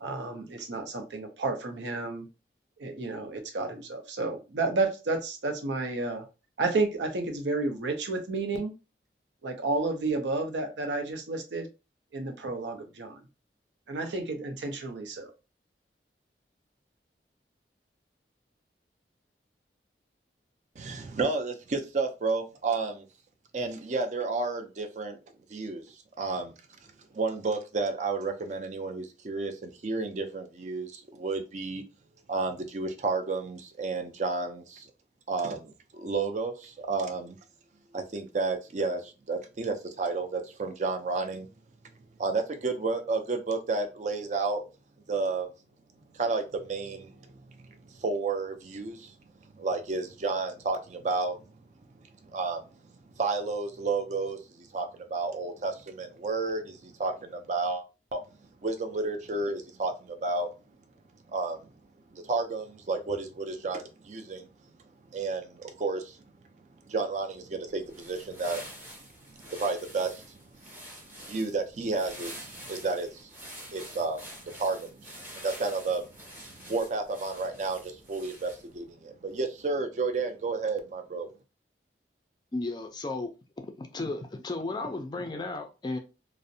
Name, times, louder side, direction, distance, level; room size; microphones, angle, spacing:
voice 1, 0.0-2.3 2.8-6.3 6.6-8.7 9.4-11.7 12.1-13.2 13.9-15.3, right 3 dB, 90° right, 0.6 m, -31 dB
voice 2, 20.8-23.1 23.5-25.2 25.5-25.8 26.2-26.5 27.1-31.8 32.3-34.9 35.3-37.4 37.9-41.5 42.2-44.6 45.1-45.5 46.1-47.3 47.9-49.1 49.6-51.4 52.2-52.7 53.1-57.8 58.1-58.2 58.6-60.5 61.3-61.6 62.1-64.5 65.1-66.2 66.9-68.6 69.3-70.4 71.2-73.4 73.7-81.3, right 3 dB, 40° right, 0.4 m, -31 dB
sound 1, 67.8-78.8, right 1 dB, 10° right, 0.7 m, -47 dB
voice 3, 82.5-83.3 83.6-86.0, left 2 dB, 25° left, 0.3 m, -34 dB
2.5 x 2.0 x 2.6 m
head